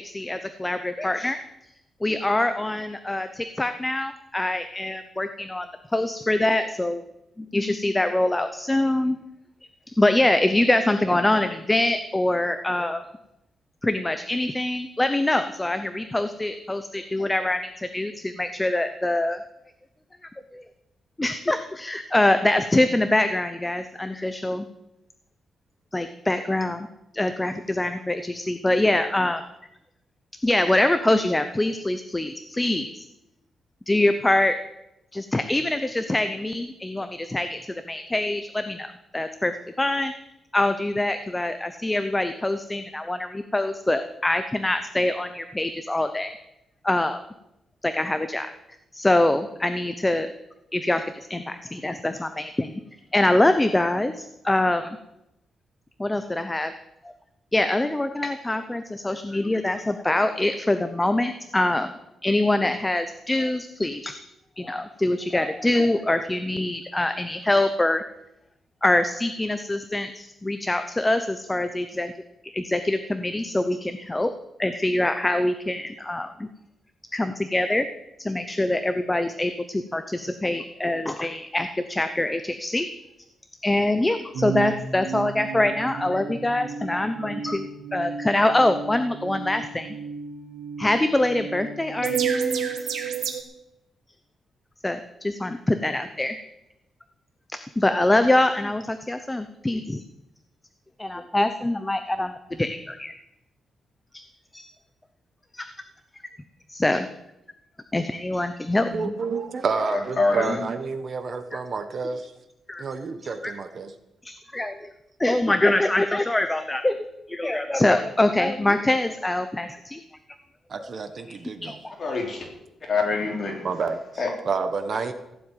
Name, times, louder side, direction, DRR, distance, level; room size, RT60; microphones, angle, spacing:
voice 1, 0.0-1.4 2.0-5.7 5.9-7.0 7.4-9.2 9.9-13.0 13.8-19.4 20.5-20.6 21.2-24.7 25.9-26.9 27.1-29.4 30.4-33.0 33.9-34.6 35.1-37.6 37.9-40.1 40.5-46.3 46.8-47.2 47.8-48.5 48.9-50.3 50.7-51.0 51.3-52.8 53.1-55.0 56.0-56.7 57.0-57.1 57.5-61.9 62.2-64.2 64.6-68.0 68.8-72.1 72.5-74.3 74.6-76.5 77.1-77.9 78.2-82.9 83.6-89.9 90.8-93.0 94.8-96.4 97.5-100.0 101.0-103.1 104.1-104.2 104.5-104.7 105.5-105.7 106.7-107.1 107.9-109.1 111.5-111.6 112.7-112.8 113.4-113.5 114.2-114.9 115.2-117.0 117.3-120.0 121.3-122.0, left 1 dB, 10° left, 9 dB, 0.7 m, -24 dB
sound 1, 84.3-93.4, right 7 dB, 85° right, 2.0 m, -32 dB
voice 2, 108.9-112.3 112.8-113.9 120.7-121.8 123.6-124.0 124.4-125.1, right 4 dB, 45° right, 9 dB, 1.2 m, -29 dB
voice 3, 109.9-110.6 122.0-122.5 122.9-123.7 124.2-124.3, left 3 dB, 35° left, 0 dB, 3.7 m, -25 dB
15.5 x 7.7 x 9.2 m, 0.88 s
wide cardioid pair, 150°, 0 cm